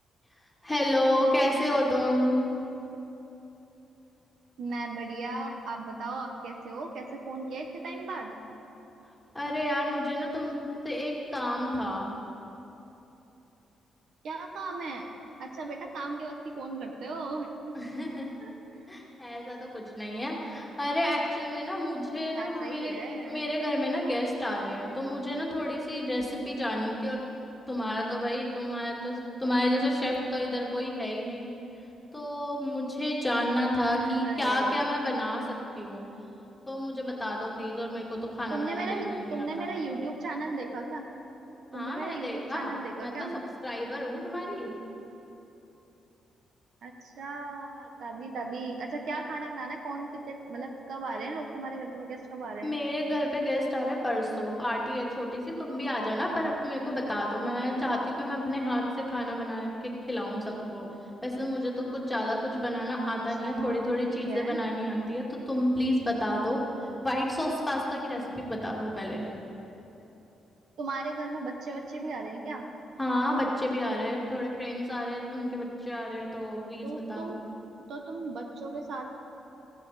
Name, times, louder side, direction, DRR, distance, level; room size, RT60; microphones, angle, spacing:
voice 1, 0.6-2.4 9.3-10.6 10.8-12.1 17.7-18.3 18.9-23.0 23.2-27.2 27.7-31.5 32.1-35.4 35.8-36.1 36.7-39.7 41.7-43.3 43.6-44.7 52.6-60.9 61.2-69.3 73.0-77.4, left 1 dB, 10° left, -3 dB, 2.4 m, -30 dB
voice 2, 4.6-8.4 14.2-15.1 15.4-17.8 18.4-18.8 22.3-23.4 33.9-34.9 38.5-41.0 41.7-43.3 46.8-52.8 63.4-64.6 70.8-72.7 76.8-77.4 77.9-79.1, right 3 dB, 65° right, 3 dB, 1.3 m, -36 dB
16.0 x 15.5 x 4.2 m, 3.0 s
cardioid pair, 130°, 0 cm